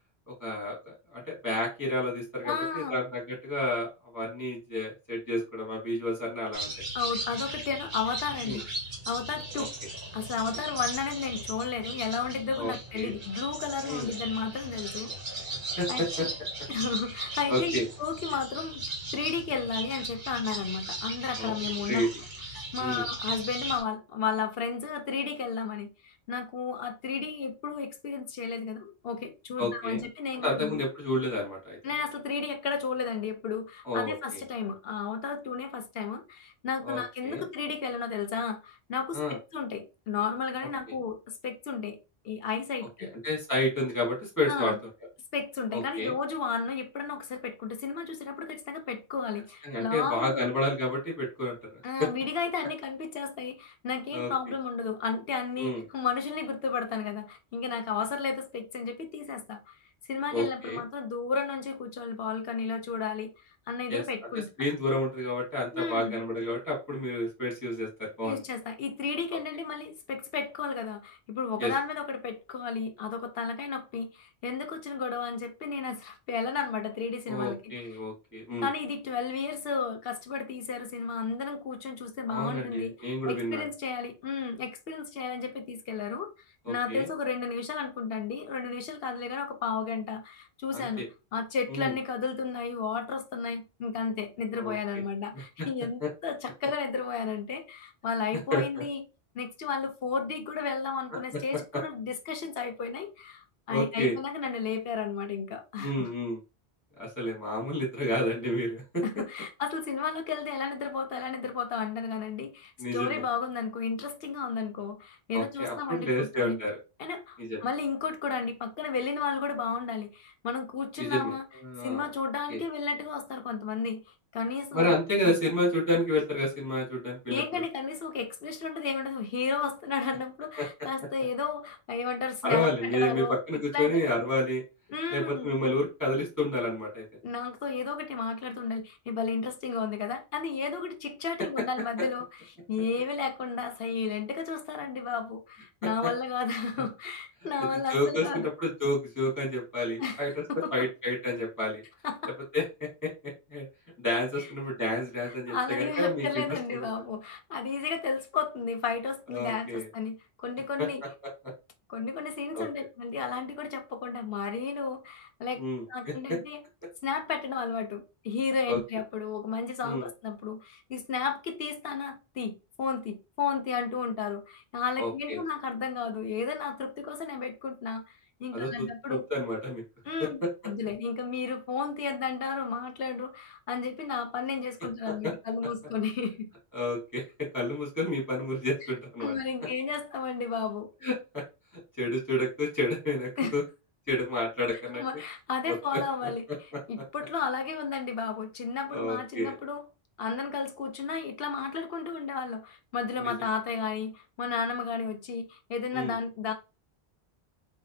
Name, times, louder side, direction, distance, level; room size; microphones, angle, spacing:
voice 1, 0.4-6.7 8.4-8.6 9.5-9.7 12.6-13.1 13.9-14.1 15.5-15.9 16.2-16.3 17.5-17.8 21.4-21.5 21.8-22.1 22.8-23.0 29.6-30.0 30.4-31.8 33.8-34.4 36.8-37.4 39.1-39.4 43.0-44.7 45.7-46.1 49.6-51.8 54.1-54.3 55.6-55.8 60.3-60.8 63.9-64.0 64.6-68.4 71.6-71.7 77.3-78.7 82.3-83.7 86.6-87.1 90.7-91.0 91.7-91.9 94.6-95.0 96.0-96.1 98.5-98.8 103.7-104.2 105.8-106.4 107.0-109.0 112.8-113.2 115.3-116.8 117.4-117.6 121.0-121.3 121.6-122.0 122.5-122.6 124.7-127.6 130.6-130.7 132.4-134.6 135.1-137.0 147.9-150.3 150.7-151.8 152.5-152.6 153.5-153.6 154.0-156.4 156.8-156.9 159.3-159.9 160.8-160.9 162.5-162.6 165.6-166.1 168.7-168.8 169.8-170.1 175.0-175.4 178.5-179.8 185.0-185.3 186.7-187.2 187.5-189.3 191.0-191.4 192.0-193.6 194.1-195.0 195.7-196.3 198.9-199.5 203.2-203.3 205.9-206.1, left 1 dB, 20° left, 1.4 m, -30 dB
voice 2, 2.4-3.0 6.9-8.6 9.1-9.7 10.1-15.1 15.9-16.3 16.7-22.1 22.5-30.8 31.8-42.0 42.2-43.1 44.5-44.8 45.3-50.5 51.8-59.8 60.0-63.3 63.7-64.7 65.7-66.1 68.2-78.0 78.6-86.3 86.7-91.0 91.3-99.0 99.3-106.1 109.0-116.6 117.0-121.4 121.8-124.0 124.3-124.9 125.2-125.3 127.3-133.3 133.7-134.2 134.9-135.5 137.2-142.3 142.7-148.5 150.0-150.2 150.5-150.9 152.0-152.3 154.4-154.5 155.5-161.0 161.9-165.6 165.9-166.6 167.0-179.2 180.0-180.4 180.6-186.5 188.8-188.9 189.2-190.9 193.4-193.5 194.9-199.8 200.2-206.5, left 6 dB, 70° left, 0.8 m, -33 dB
sound 1, 6.5-23.8, right 2 dB, 50° right, 1.2 m, -37 dB
4.0 x 2.3 x 2.6 m
omnidirectional pair, 1.1 m